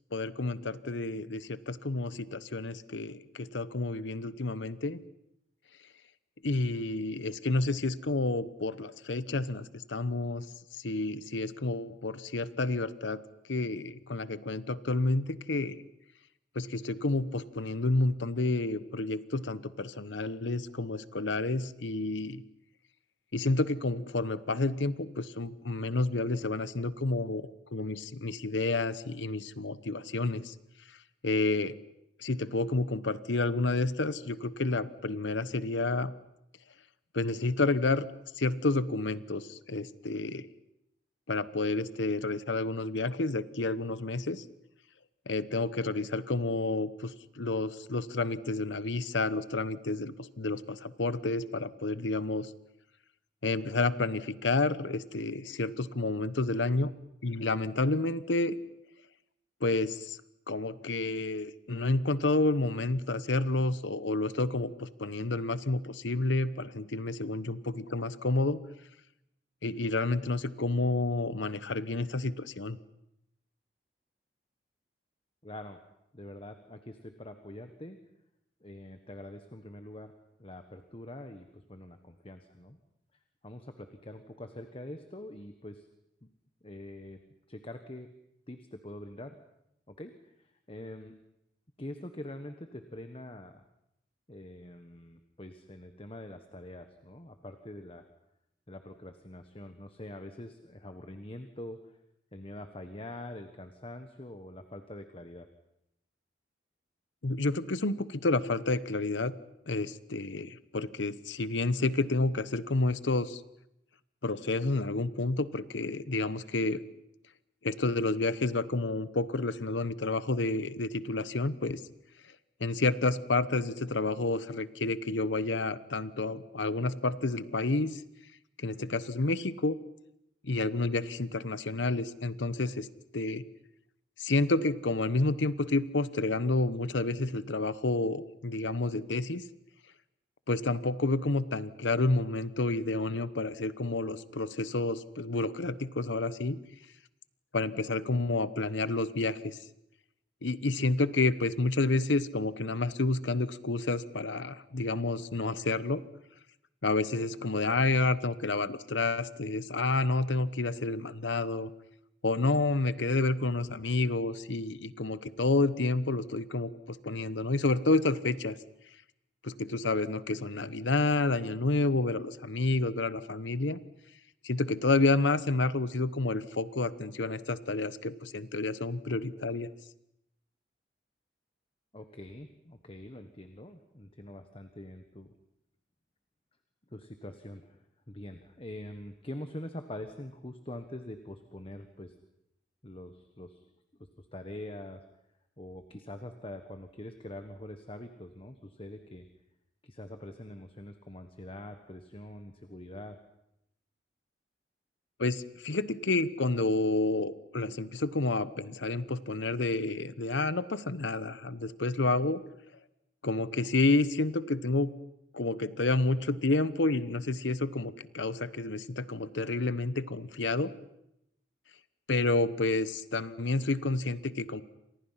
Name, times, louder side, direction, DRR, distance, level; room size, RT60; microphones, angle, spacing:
voice 1, 0.1-5.0 6.4-10.5 10.7-13.2 13.5-15.8 16.5-22.4 23.3-30.5 31.2-31.8 32.2-36.1 37.1-38.1 38.4-40.4 41.3-44.4 45.3-52.5 53.4-56.9 57.2-58.5 59.6-60.2 60.5-68.6 69.6-72.8 107.2-109.3 109.7-113.4 114.2-116.8 117.6-121.8 122.6-128.0 128.6-129.8 130.4-132.9 133.1-133.4 134.2-139.5 140.5-146.6 147.5-149.6 150.4-156.0 156.8-161.7 162.2-168.6 169.4-173.8 174.4-179.7 205.2-212.4 213.2-214.9 215.3-220.7 222.1-224.6, left 2 dB, 90° left, 15 dB, 1.0 m, -30 dB
voice 2, 75.4-75.8 76.1-78.0 78.6-80.1 80.4-82.8 83.4-85.9 86.2-86.3 86.6-87.2 87.5-88.1 88.5-89.3 89.9-91.1 91.8-93.6 94.3-98.0 98.7-101.8 102.3-105.5 181.9-185.3 186.9-192.1 192.8-193.7 194.2-195.0 195.6-199.2 199.8-203.2, left 1 dB, 30° left, 8 dB, 1.3 m, -44 dB
29.0 x 26.0 x 5.8 m, 0.80 s
head